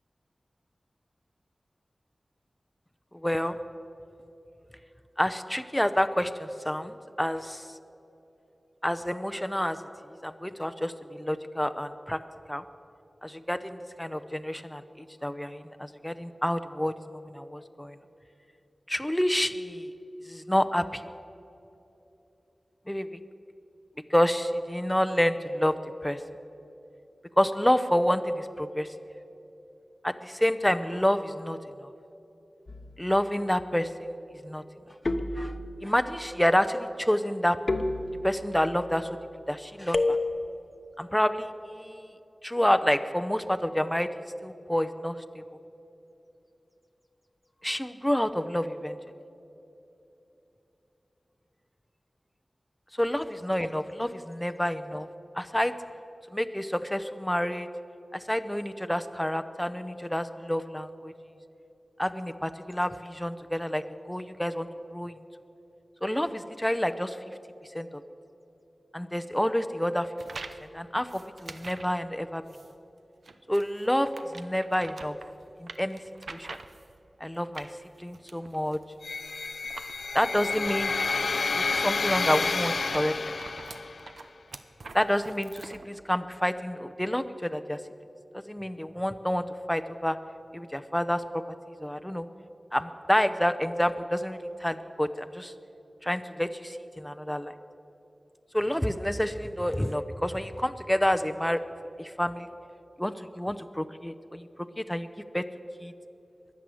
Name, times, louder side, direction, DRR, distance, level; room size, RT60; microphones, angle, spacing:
voice 1, 3.1-3.6 5.2-7.7 8.8-9.8 10.2-12.2 12.5-12.6 13.2-16.9 17.3-17.9 18.9-19.9 20.3-21.0 22.9-23.1 24.1-25.8 26.0-26.2 27.4-28.9 30.0-31.9 33.0-34.1 34.4-34.6 35.4-35.5 35.8-37.6 38.2-39.2 39.5-40.2 41.0-42.1 42.4-44.1 44.4-45.4 47.6-49.0 53.0-55.1 55.3-55.7 56.3-57.7 58.1-61.1 62.0-65.1 66.0-67.2 67.7-67.9 68.9-70.1 70.7-72.4 73.5-75.2 75.6-76.0 76.3-76.6 77.2-77.7 78.0-78.8 80.1-80.9 81.6-83.1 84.9-87.8 88.3-90.2 90.5-91.4 91.8-92.3 92.7-95.5 96.0-97.5 98.5-101.6 102.0-102.5 103.0-104.5 104.8-105.1 105.3-105.5 105.8-105.9, equal, 10° left, 9 dB, 0.6 m, -28 dB
clangs cartoon, 32.7-33.2 35.1-36.0 37.7-38.6 39.9-40.7, left 2 dB, 50° left, 0.9 m, -30 dB
sound 1, 70.2-70.7 71.1-71.9 72.5-72.7 73.2-77.0 77.5-85.9, right 3 dB, 85° right, 0.7 m, -45 dB
sound 2, 79.0-84.1, left 4 dB, 85° left, 0.4 m, -30 dB
22.5 x 8.4 x 7.7 m, 2.9 s
wide cardioid pair, 75°, 0 cm